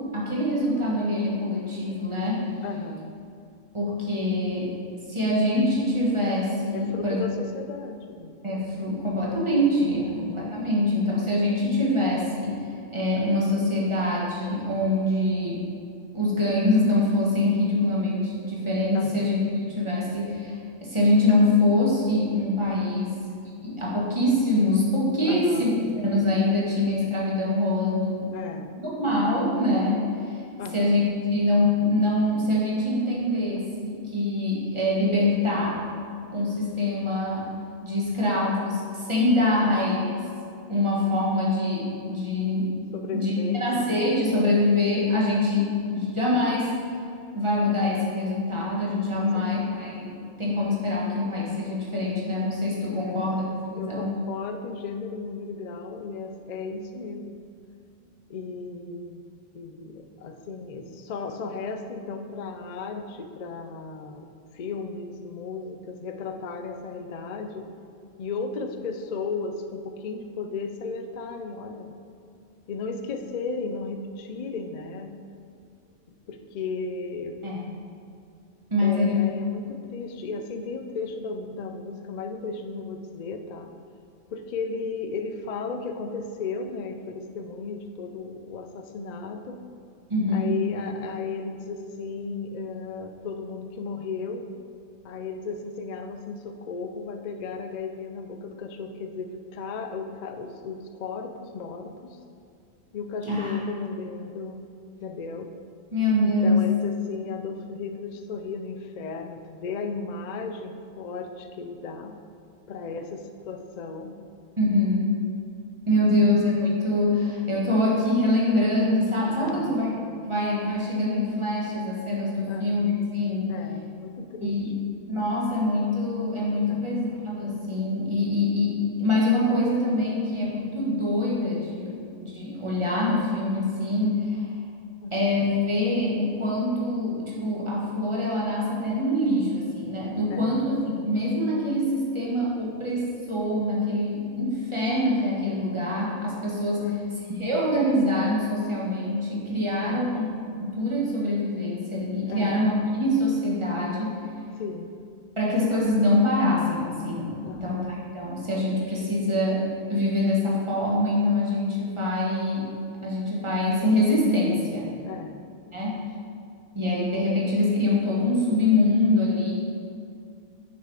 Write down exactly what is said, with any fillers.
aquele resultado ali ele é coletivo, né? Aham. Porque se a gente É tivesse, por fruto da exemplo, sociedade, né? é fru- completamente, é completamente. Então, se a gente tivesse é, uma sociedade onde os ganhos não fossem ridiculamente diferentes, se a Aham. gente tivesse, se a gente não fosse um país que há pouquíssimos, Aham. pouquíssimos anos ainda tinha escravidão rolando É. normal, né? Se a Aham. gente não, não, se a gente entendesse que é, libertar um sistema de escravos sem dar a eles uma forma de, de, de Sobrevivência. renascer, de sobreviver, a gente jamais vai mudar esse resultado, a gente jamais Sim. vai, tem como esperar que um país seja diferente, né? Não sei se tu É. concorda com essa Eu visão. concordo, gênero, número e grau, e é, é isso mesmo. E, e, assim, só, só resta então para a arte, para filmes, músicas, retratarem essa realidade e outras pessoas com um pouquinho de poder se alertarem, olha, e não esquecerem, não repetirem, né? Porque É, mas ele. é, é muito triste. E assim, tem um trecho da, da música, mais um trechinho que eu vou dizer, tá? Porque ele, ele fala o que aconteceu, né? Que foi testemunha de todo o assassinato. Uhum. Aí, a- aí ele diz assim, eh, todo mundo que morreu, aí ele diz assim, sem arma, sem socorro, vai pegar a gaivinha na boca do cachorro, quer dizer que o ca, o ca- os, os corpos mortos e o cachorro Ah, lambendo, entendeu? meu Então ele diz Deus. assim, Adolf Hitler sorria no inferno, tu vê a imagem forte que ele dá para essa situação. Uhum. Meu Deus, é muito. Eu tô aqui relembrando, sabe? Sabe quando vai, vai, vai chegando em flashes as cenas do filme, Aham. assim? É, muito triste. E, nossa, é muito, é muito pesado, assim. E, e, e- mas uma coisa também que é muito doida de, de olhar no filme, assim, Aham. é ver o quanto, tipo, a flor, ela nasce até no lixo, assim, né? Do quanto, É, assim, mesmo naquele sistema opressor, naquele inferno que é aquele lugar, as pessoas aham. se reorganizaram socialmente, criaram uma cultura de sobrevivência ali, criaram É, uma mini sociedade sim. para que as coisas não parassem, assim. Então, tá, Aham. então, se a gente precisa viver dessa forma, então a gente vai, a gente vai sem resistência, É, né? E aí, de repente, eles criam todo um submundo ali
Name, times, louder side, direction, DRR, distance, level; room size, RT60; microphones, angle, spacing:
voice 1, 0.1-2.4 3.7-4.7 5.1-7.2 8.4-12.6 12.9-15.6 16.1-20.5 20.8-23.1 23.6-25.7 25.9-28.3 28.8-30.4 30.7-31.0 31.3-35.8 36.3-37.5 37.8-40.0 40.7-42.7 43.1-46.7 47.3-50.1 50.4-54.1 77.4-77.6 78.7-79.2 90.1-90.6 103.2-103.5 105.9-106.6 114.6-115.1 115.9-120.0 120.3-123.5 124.4-124.7 125.1-131.9 132.2-134.4 135.1-146.8 147.4-150.2 150.6-154.2 155.4-159.6 159.9-162.6 163.0-164.9 165.7-166.0 166.7-169.5, left 1 dB, 25° right, -5 dB, 1.6 m, -24 dB
voice 2, 2.6-3.2 6.7-8.4 10.0-10.3 18.9-19.2 25.2-25.8 28.3-28.8 30.6-31.0 39.5-39.7 42.9-43.7 49.1-49.7 53.0-53.3 53.7-57.4 58.3-59.2 59.5-64.3 64.5-67.6 68.2-72.0 72.7-75.1 76.3-77.4 78.8-83.7 84.3-89.6 90.3-94.5 95.0-102.2 102.9-104.6 105.0-105.5 106.2-112.1 112.7-114.2 115.9-116.3 119.4-119.8 122.5-122.8 123.5-124.6 126.7-126.9 130.1-130.2 135.0-135.2 140.3-140.7 146.8-147.0 149.8-150.2 152.2-152.7 154.6-154.9 157.4-157.8 165.0-165.4, left 4 dB, 55° left, 6 dB, 0.4 m, -35 dB
6.7 x 6.1 x 4.8 m, 2.5 s
omnidirectional pair, 1.3 m